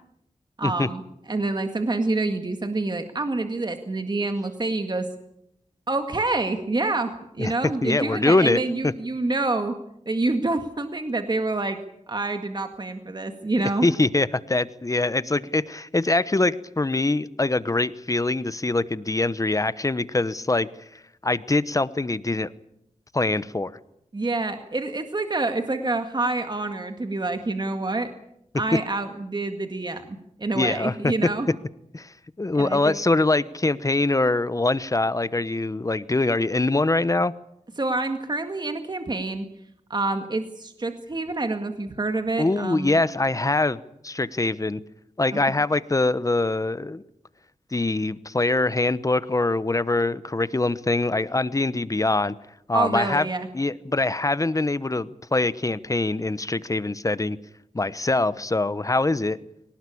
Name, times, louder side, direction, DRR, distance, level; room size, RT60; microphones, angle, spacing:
voice 1, 0.6-1.0 1.3-5.1 5.9-9.8 10.1-11.8 12.1-13.9 24.1-28.1 28.5-31.5 32.6-33.0 37.8-39.5 39.9-43.0 45.3-45.4 52.7-53.5, right 2 dB, 35° right, 7 dB, 1.9 m, -27 dB
voice 2, 7.8-8.9 13.8-20.7 21.2-22.5 23.1-23.7 30.5-31.1 31.9-37.3 42.4-44.8 45.2-47.0 47.7-52.3 52.7-53.3 53.5-57.4 57.7-59.4, left 2 dB, 25° left, 16 dB, 1.0 m, -23 dB
23.0 x 19.0 x 8.6 m, 0.78 s
wide cardioid pair, 75°, 12 cm